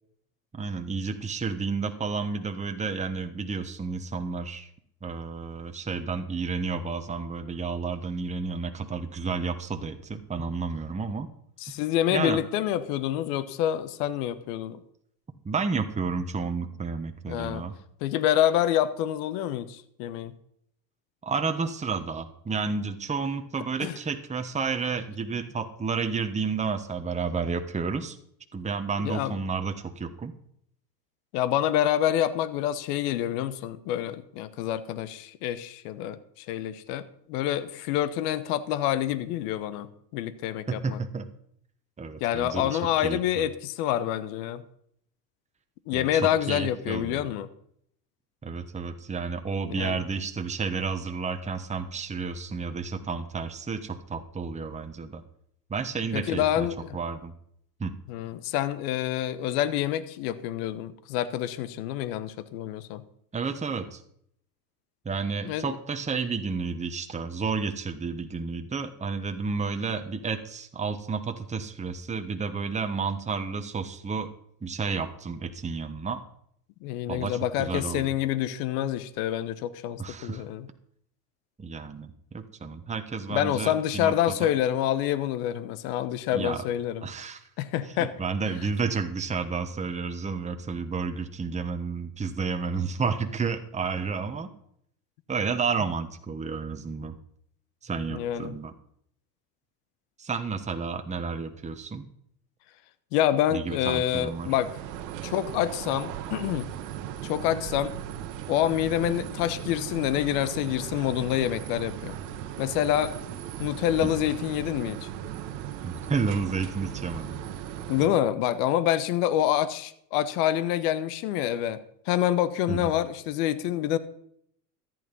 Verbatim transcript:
Aynen, iyice pişirdiğinde falan bir de böyle, yani biliyorsun insanlar eee, şeyden iğreniyor bazen, böyle yağlardan iğreniyor. Ne kadar güzel yapsa da eti, ben anlamıyorum ama. Siz yemeği Yani birlikte mi yapıyordunuz yoksa sen mi yapıyordun? ben yapıyorum çoğunlukla yemekleri Ha. ya. Peki beraber yaptığınız oluyor mu hiç yemeği? Arada sırada, yani ço- çoğunlukla böyle kek vesaire gibi tatlılara girdiğimde mesela beraber yapıyoruz. Çünkü ben, ben de o Ya konularda çok yokum. ya bana beraber yapmak biraz şey geliyor biliyor musun? Böyle ya kız arkadaş, eş ya da şeyle işte. Böyle flörtün en tatlı hali gibi geliyor bana birlikte yemek yapmak. Evet, Yani bence de onun çok ayrı bir keyifli. etkisi var bence ya. Evet, Yemeğe daha çok güzel keyifli yapıyor biliyor oluyor. musun? Evet, evet, yani o bir Yani yerde işte bir şeyleri hazırlarken sen pişiriyorsun ya da işte tam tersi, çok tatlı oluyor bence de. Ben şeyin de peki daha keyfine çok vardım. Hı. hmm, sen e, özel bir yemek yapıyorum diyordun. Kız arkadaşım için değil mi? Yanlış hatırlamıyorsam. Evet, evet. Yani Evet. çok da şey bir günüydü işte. Zor geçirdiği bir günüydü. Hani dedim böyle bir et, altına patates püresi, bir de böyle mantarlı soslu bir şey yaptım etin yanına. İyi ne Valla güzel. Bak çok güzel herkes senin oldu. gibi düşünmez işte. Bence çok şanslı kız yani. Yani yok canım. Herkes Ben bence olsam bir dışarıdan noktada, söylerim. Al ye bunu derim mesela. Al dışarıdan ya söylerim. ben de, biz de çok dışarıdan söylüyoruz canım. Yoksa bir Burger King yemenin, pizza yemenin farkı ayrı ama böyle daha romantik oluyor en azından sen Yani. yaptığında. Sen mesela neler yapıyorsun? Ya Ne ben gibi tariflerin e, var? bak çok açsam çok açsam o an mideme ne- taş girsin de ne girerse girsin modunda yemekler yapıyorum. Mesela Nutellalı zeytin yedin mi hiç? Helvalı zeytin hiç yemedim. Değil mi? Bak ama ben şimdi o aç aç halimle gelmişim ya eve. Hemen bakıyorum ne var? İşte zeytin bir de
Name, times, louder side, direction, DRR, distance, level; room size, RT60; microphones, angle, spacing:
voice 1, 0.5-4.7 5.0-11.3 12.1-12.4 15.4-17.7 21.2-28.2 28.5-30.3 40.7-41.3 42.0-43.2 45.9-47.2 48.4-55.2 55.7-56.7 56.9-57.3 57.8-58.0 63.3-64.0 65.0-74.3 74.6-76.2 77.1-78.1 80.0-80.4 81.6-84.5 86.3-86.7 87.0-87.5 88.0-94.5 95.3-97.2 97.8-98.7 100.2-102.0 103.5-104.5 114.0-114.1 115.8-117.4 122.7-122.9, right 5 dB, 15° right, 6 dB, 1.3 m, -31 dB
voice 2, 11.6-14.8 17.3-17.6 18.0-20.3 23.8-24.0 29.0-29.3 31.3-41.0 42.2-44.6 45.9-47.5 49.7-50.0 56.1-57.0 58.1-63.0 65.4-65.7 76.8-80.7 83.3-87.1 87.6-88.1 98.1-98.5 103.1-104.7 105.2-106.7 107.2-107.9 108.5-112.2 112.6-113.1 113.6-115.1 117.9-124.0, left 11 dB, 65° left, 14 dB, 1.1 m, -27 dB
sound 1, 104.1-118.1, right 11 dB, 75° right, 1.3 m, -37 dB
14.0 x 9.2 x 5.4 m, 0.67 s
hypercardioid pair, 80°, 50 cm